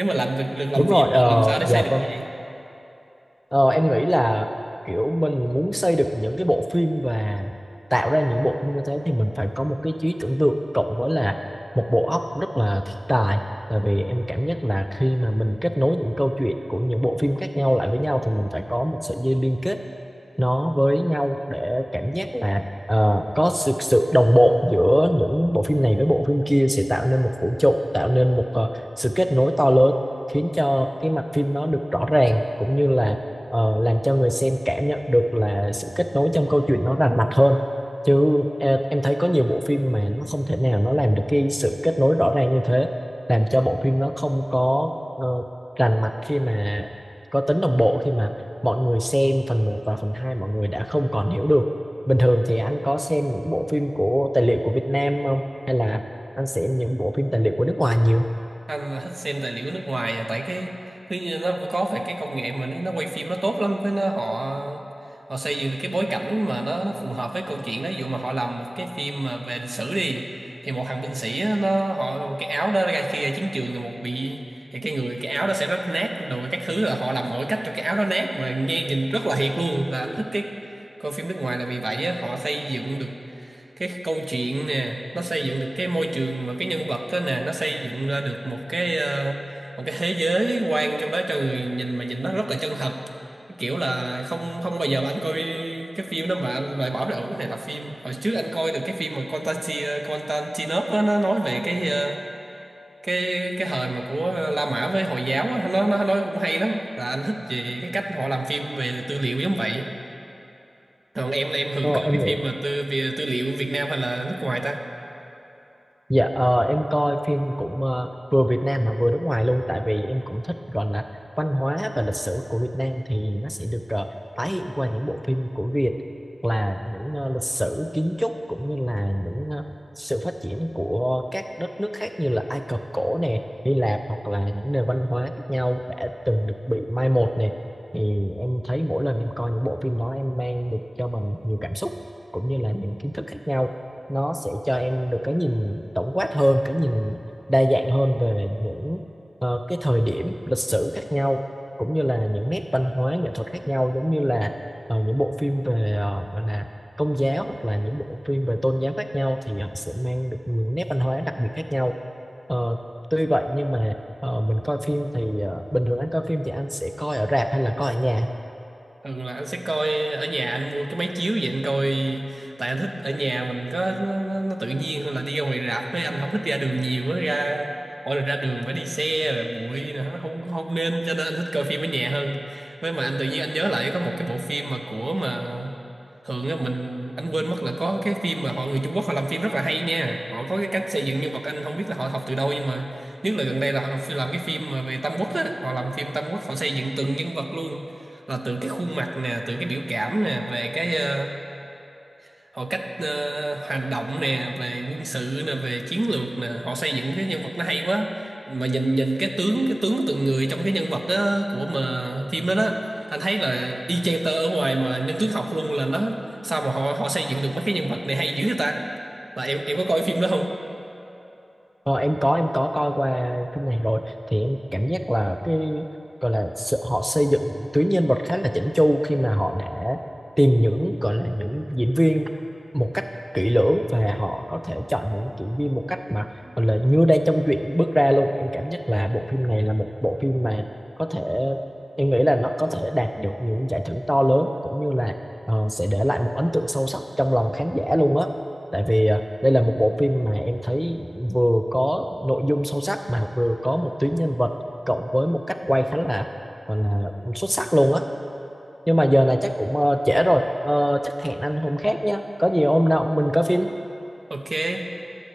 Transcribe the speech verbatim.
Nếu mà làm việc được làm Đúng việc rồi, mà làm sao ờ, để dạ xây được vâng. như vậy? Ờ, em nghĩ là kiểu mình muốn xây được những cái bộ phim và tạo ra những bộ phim như thế thì mình phải có một cái trí tưởng tượng cộng với là một bộ óc rất là thiên tài. Tại vì em cảm giác là khi mà mình kết nối những câu chuyện của những bộ phim khác nhau lại với nhau thì mình phải có một sợi dây liên kết nó với nhau để cảm giác là ờ, có sự, sự đồng bộ giữa những bộ phim này với bộ phim kia sẽ tạo nên một vũ trụ, tạo nên một ờ, sự kết nối to lớn, khiến cho cái mặt phim nó được rõ ràng, cũng như là ờ, làm cho người xem cảm nhận được là sự kết nối trong câu chuyện nó rành mạch hơn. Chứ ờ, em thấy có nhiều bộ phim mà nó không thể nào nó làm được cái sự kết nối rõ ràng như thế, làm cho bộ phim nó không có ờ, rành mạch khi mà có tính đồng bộ, khi mà mọi người xem phần một và phần hai mọi người đã không còn hiểu được. Bình thường thì anh có xem những bộ phim của tài liệu của Việt Nam không, hay là anh xem những bộ phim tài liệu của nước ngoài nhiều? Anh là thích xem tài liệu của nước ngoài à, tại cái thứ như nó có phải cái công nghệ mà nó, nó quay phim nó tốt lắm, với nó họ họ xây dựng cái bối cảnh mà nó, nó phù hợp với câu chuyện đó. Ví dụ mà họ làm một cái phim mà về lịch sử đi, thì một thằng binh sĩ á, nó họ cái áo đó ra khi ra chiến trường rồi một bị thì cái người cái áo đó sẽ rách nát rồi các thứ, là họ làm mọi cách cho cái áo đó nát mà nghe nhìn rất là thiệt luôn. Là anh thích cái coi phim nước ngoài là vì vậy á, họ xây dựng được cái câu chuyện nè, nó xây dựng được cái môi trường mà cái nhân vật đó nè, nó xây dựng ra được một cái ờ, một cái thế giới quan trong đó cho người nhìn, mà nhìn nó rất là chân thật. Kiểu là không không bao giờ mà anh coi cái phim đó mà anh lại bảo là "Ủa, cái này là phim". Hồi trước anh coi được cái phim mà Constantine Constantinople á, nó nói về cái ờ, cái cái thời mà của La Mã với Hồi giáo á, nó nó nói cũng hay lắm. Là anh thích về cái cách họ làm phim về tư liệu giống vậy. Còn em là em thường Ờ, coi em cái phim mà nghĩ tư về tư liệu Việt Nam hay là nước ngoài ta? Dạ, ờ, em coi phim cũng ờ, vừa Việt Nam mà vừa nước ngoài luôn, tại vì em cũng thích gọi là văn hóa và lịch sử của Việt Nam thì nó sẽ được ờ, tái hiện qua những bộ phim của Việt, là những ờ, lịch sử kiến trúc cũng như là những ờ, sự phát triển của các đất nước khác như là Ai Cập cổ nè, Hy Lạp, hoặc là những nền văn hóa khác nhau đã từng được bị mai một nè. Thì em thấy mỗi lần em coi những bộ phim đó em mang được cho mình nhiều cảm xúc cũng như là những kiến thức khác nhau, nó sẽ cho em được cái nhìn tổng quát hơn, cái nhìn đa dạng hơn về những ờ, cái thời điểm lịch sử khác nhau, cũng như là những nét văn hóa nghệ thuật khác nhau, giống như là ờ, những bộ phim về ờ, gọi là công giáo, hoặc là những bộ phim về tôn giáo khác nhau thì họ sẽ mang được những nét văn hóa đặc biệt khác nhau. Ờ, Tuy vậy nhưng mà ờ, mình coi phim thì ờ, bình thường anh coi phim thì anh sẽ coi ở rạp hay là coi ở nhà? Thường là anh sẽ coi ở nhà, anh mua cái máy chiếu vậy anh coi. Tại anh thích ở nhà mình có nó, nó, nó tự nhiên hơn là đi ra ngoài rạp. Với anh không thích ra đường nhiều á, ra mỗi lần ra đường phải đi xe rồi bụi nữa, không không nên, cho nên anh thích coi phim ở nhà hơn. Với mà anh tự nhiên anh nhớ lại có một cái bộ phim mà của mà thường á mình anh quên mất là có cái phim mà họ người Trung Quốc họ làm phim rất là hay nha. Họ có cái cách xây dựng nhân vật anh không biết là họ học từ đâu, nhưng mà nhất là gần đây là họ làm cái phim mà về Tam Quốc á, họ làm phim Tam Quốc họ xây dựng từng nhân vật luôn, là từ cái khuôn mặt nè, từ cái biểu cảm nè, về cái ờ, họ cách ờ, hành động nè, về quân sự nè, về chiến lược nè, họ xây dựng cái nhân vật nó hay quá. Mà nhìn nhìn cái tướng cái tướng của từng người trong cái nhân vật đó của mà phim đó đó, anh thấy là y chang tơ ở ngoài mà nhân tướng học luôn. Là nó sao mà họ họ xây dựng được mấy cái nhân vật này hay dữ vậy ta? Là em em có coi phim đó không? Ờ, em có em có coi qua phim này rồi, thì em cảm giác là cái gọi là sự, họ xây dựng tuyến nhân vật khá là chỉnh chu, khi mà họ đã tìm những gọi là những diễn viên một cách kỹ lưỡng, và họ có thể chọn những diễn viên một cách mà gọi là như đang trong truyện bước ra luôn. Em cảm giác là bộ phim này là một bộ phim mà có thể, em nghĩ là nó có thể đạt được những giải thưởng to lớn, cũng như là ờ, sẽ để lại một ấn tượng sâu sắc trong lòng khán giả luôn á. Tại vì ờ, đây là một bộ phim mà em thấy vừa có nội dung sâu sắc mà vừa có một tuyến nhân vật cộng với một cách quay khá là gọi là xuất sắc luôn á. Nhưng mà giờ này chắc cũng ờ, trễ rồi. Ờ, chắc hẹn anh hôm khác nhé, có gì hôm nào mình coi phim. Ok.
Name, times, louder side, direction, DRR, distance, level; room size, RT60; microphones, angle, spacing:
voice 1, 0.0-2.2 58.7-60.7 61.1-64.8 65.3-70.3 70.6-74.4 74.7-80.5 81.0-89.4 89.8-93.0 93.5-102.2 103.0-109.9 111.1-114.8 169.0-177.7 178.1-185.8 186.2-197.9 198.3-201.3 202.5-212.8 213.1-218.8 219.4-220.5 236.4-236.5 264.3-264.9, right 2 dB, 55° right, 4 dB, 0.6 m, -26 dB
voice 2, 0.8-2.1 3.5-4.5 4.9-7.5 7.9-11.4 11.8-13.4 13.7-19.8 20.4-30.0 30.3-33.2 33.5-37.6 38.0-42.9 43.3-45.4 45.8-46.9 47.3-48.3 48.6-51.7 52.1-56.0 56.4-58.3 111.8-112.4 116.1-121.1 121.4-124.1 124.4-125.9 126.4-129.7 130.0-137.5 137.9-141.9 142.3-143.7 144.1-147.2 147.5-149.0 149.4-151.4 151.8-154.5 154.9-156.7 157.0-161.9 162.5-162.8 163.1-163.9 164.2-168.3 221.9-225.9 226.2-230.0 230.4-232.3 232.7-233.0 233.3-236.3 236.6-240.7 241.0-241.6 242.0-245.1 245.5-248.3 248.7-254.5 254.9-256.3 256.7-258.0 258.9-263.7, equal, ahead, 6 dB, 0.3 m, -22 dB
12.0 x 6.5 x 3.3 m, 2.9 s
cardioid pair, 50°, 0 cm